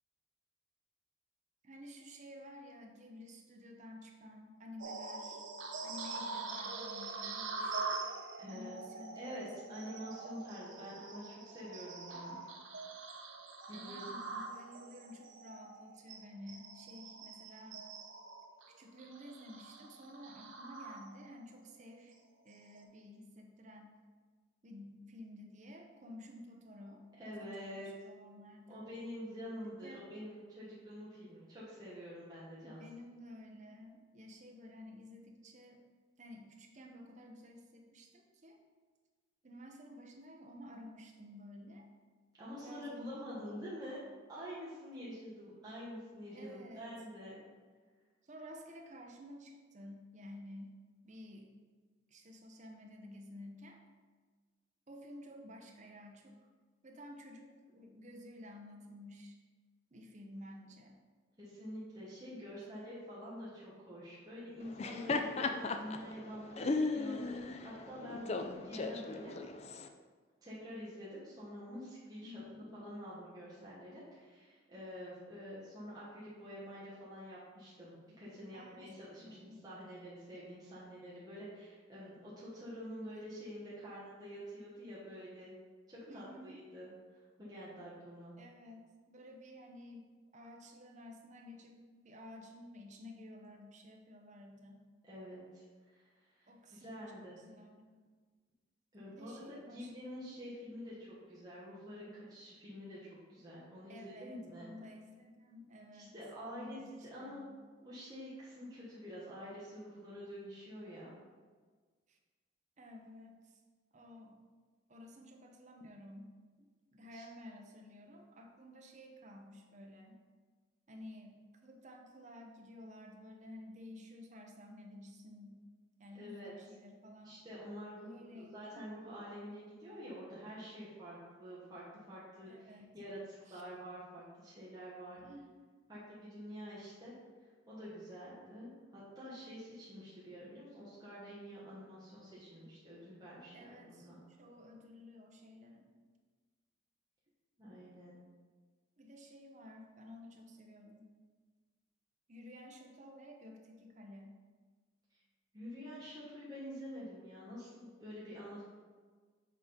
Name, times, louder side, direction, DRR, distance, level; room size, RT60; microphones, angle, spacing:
voice 1, 1.6-5.4 5.8-7.9 8.5-9.8 13.7-17.8 18.7-22.2 22.4-23.9 24.6-28.9 29.8-30.1 32.6-35.8 36.2-38.6 39.4-41.9 42.6-43.6 46.3-46.9 48.2-50.7 51.0-51.5 52.1-53.8 54.9-56.4 56.8-59.4 59.9-61.0 72.2-72.7 78.5-79.6 86.1-86.6 88.4-94.8 96.5-98.0 99.1-100.3 103.9-106.1 106.5-107.5 112.1-112.2 112.8-113.6 113.9-114.4 114.9-120.2 120.9-125.6 126.0-127.3 128.1-128.8 132.4-132.9 133.5-133.6 135.2-135.5 143.5-145.9 149.0-151.1 152.3-154.3, left 1 dB, 40° right, 2 dB, 0.8 m, -53 dB
sound 1, 4.8-21.5 21.9-22.1 22.7-22.8, right 3 dB, 80° right, 0.7 m, -44 dB
voice 2, 8.4-8.7 9.1-12.4 13.7-14.0 27.2-27.9 28.7-32.8 42.4-44.0 44.3-47.4 61.4-67.3 67.6-69.3 70.4-85.5 85.9-86.9 87.4-88.4 95.0-97.4 98.9-99.4 99.7-104.7 105.9-106.8 107.1-107.4 107.8-111.2 117.1-117.2 126.1-126.5 127.2-128.1 128.3-132.7 132.9-135.2 135.9-137.1 137.7-144.2 147.6-148.2 155.5-158.6, equal, 20° right, -9 dB, 1.4 m, -47 dB
Laughter, 64.6-69.9, left 3 dB, 35° left, 0.4 m, -37 dB
6.7 x 3.6 x 5.1 m, 1.4 s
head